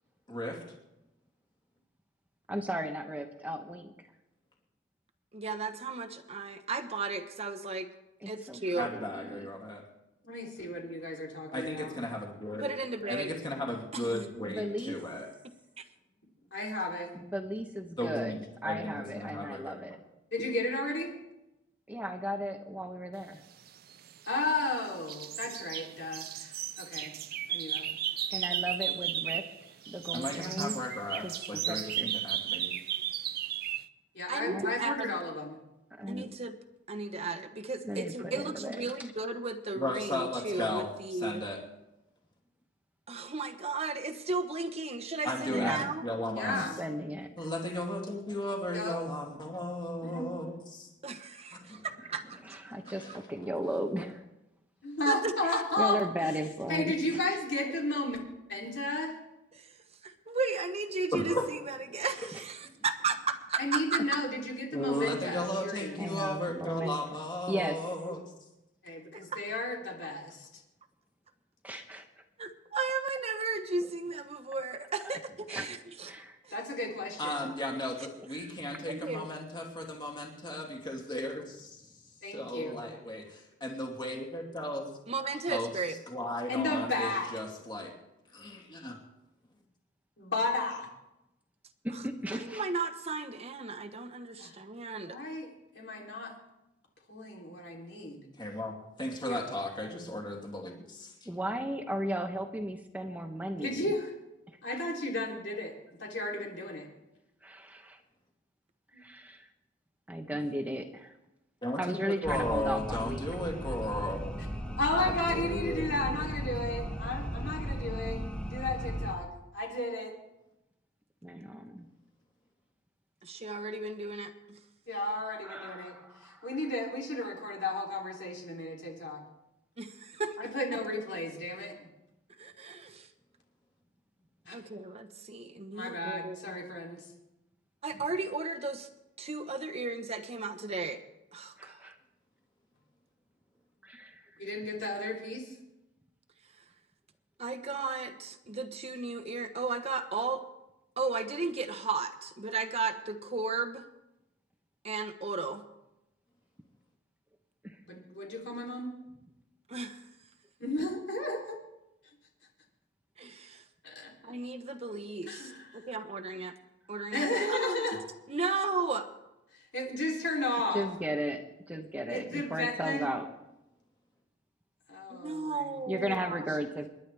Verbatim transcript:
Rift. I'm sorry, not Rift. Uh, Link. Yeah, that's how much I I bought it because I was like, it's, it's so cute. I agree on that. Let me see what you guys are talking about. I think about. It's gonna have a good. Put it into break. I think it's gonna have a good weight to it. I have it. The lease is the good. Link, I, I have it, and I love it. Did you get it already? Yeah, I got it while we were there. Oh, that's right. Duh. Okay, I knew that. And I love it with Rift, the gold. Am I gonna have regrets? Like, do I just need to activate? Yeah, I I've, I've ordered all of them. I need to, I need to add it because it's, it looks really good with the ring too. Go. With the, Send it. Oh my God, it's still blinking. Should I I'm send it now? Yeah, yeah. Sending it. Let it go to you over your lumos. I just fucking YOLO'd. Y'all are bad influence. Hey, did you guys get the Momenta? Wait, I need Gigi to sing that again. I need to know, did you get the Momenta? Take you over your yes. Okay, because they are the best. Why have I never heard you sing that before? That's a good question. Um, yeah, no, but we can't take a Momenta for the Momenta because they are Thank so you. lightweight. And the way that those Momenta is great. Glide and on the back is just like, yeah. Butter. Why am I not signed in? I don't understand. Why am I not pulling what I need? Okay, well, thanks for that talk. I just ordered the balloons. Why are y'all helping me spend more money? Did you? I thought you done did it. I thought you already been doing it. I done did it. Don't I was really trying to hold on. Don't do it, girl. Oh my God, you need to do that. I'm not gonna do it. I'm, I'm not gonna do it. Do that TikTok. I did it. I know. She already been doing it. Yeah, already been doing it. We need to. We should have recorded that whole conversation and made a TikTok. I put no replays. Damn it. Okay, let's see. New My bad. Order. Sorry, friends. I already ordered those two other earrings that came out today. Oh God. You didn't get the other piece? I got the two new ear. Oh, I got all. Oh, I didn't get hot, but I got the Corb and Oro. But what'd you call my mom? I need the Belize. Okay, I'm ordering it. Ordering it. No! It just turned off. Just get it. Just get it. It's before it sells out. Oh, no. You're going to have regrets if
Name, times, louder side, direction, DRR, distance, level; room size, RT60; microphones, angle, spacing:
voice 1, 0.3-0.6 8.8-9.8 11.5-12.6 13.1-15.3 18.0-18.4 18.6-19.8 30.1-32.8 39.7-41.6 45.2-46.6 47.4-50.9 51.6-51.9 52.8-53.3 61.1-61.5 62.6-62.7 64.7-68.2 77.2-81.8 82.3-84.9 85.5-85.7 86.1-87.9 88.3-89.0 98.4-101.3 111.6-114.4 114.9-116.2, left 1 dB, 25° left, 0 dB, 2.7 m, -36 dB
voice 2, 2.5-3.9 8.2-9.5 14.5-15.0 17.1-20.0 21.9-23.4 28.3-29.5 29.9-30.8 31.2-31.3 31.6-32.1 34.5-34.7 35.9-36.3 37.2-37.3 37.8-38.9 45.5-45.9 46.5-47.3 52.4-54.2 55.8-56.9 66.0-67.0 67.5-67.8 71.6-72.1 75.0-75.2 75.5-75.7 76.1-76.4 91.8-92.6 101.3-103.9 104.5-104.8 107.4-108.0 109.0-109.5 110.1-111.1 111.8-113.3 121.2-121.9 125.4-126.5 141.6-142.0 143.8-144.2 157.6-157.8 170.7-173.3 175.9-176.9, equal, 10° right, 5 dB, 0.9 m, -36 dB
voice 3, 5.3-7.9 8.3-8.9 12.6-13.3 13.9-14.0 15.8-15.9 34.3-35.1 36.1-36.6 36.9-41.4 43.1-46.0 51.0-52.6 53.1-53.2 55.1-55.3 59.5-59.7 60.0-64.2 66.8-67.0 69.1-69.4 72.4-76.1 76.4-76.5 78.3-78.5 78.8-79.2 85.1-86.0 91.9-92.0 92.4-95.2 123.2-124.6 129.8-130.4 132.4-133.1 134.5-136.4 137.8-138.9 139.2-141.0 141.3-141.9 147.4-150.4 151.0-153.8 154.8-155.6 159.7-160.0 163.2-163.6 164.2-166.5 166.9-167.8 168.3-169.1 175.1-176.4, right 4 dB, 35° right, 7 dB, 1.1 m, -35 dB
voice 4, 10.2-11.9 16.5-17.1 20.3-21.1 24.3-27.1 27.5-27.9 31.6-31.7 34.1-35.6 46.4-46.8 48.7-49.0 50.0-50.3 54.8-56.3 56.7-58.2 58.5-59.1 63.6-66.0 68.8-70.6 76.5-77.5 82.2-82.9 86.5-87.3 90.2-90.9 94.4-94.6 95.1-95.5 95.7-96.3 97.1-98.2 99.2-99.4 103.6-104.1 104.6-105.7 106.0-106.9 108.9-109.0 114.8-120.1 124.9-125.9 126.2-129.2 130.4-131.9 134.5-134.6 135.7-137.0 144.4-145.5 157.9-158.9 160.6-161.6 163.8-164.3 165.2-165.9 167.1-168.0 169.5-170.9 172.1-173.1 174.9-175.8 176.0-176.1, left 2 dB, 70° left, -1 dB, 3.3 m, -34 dB
sound 1, 23.9-24.7 25.1-29.6 29.8-33.8, right 12 dB, 55° right, 0.5 m, -34 dB
sound 2, 112.2-119.1, equal, 5° left, 1.2 m, -37 dB
28.0 x 11.5 x 3.4 m, 0.91 s
head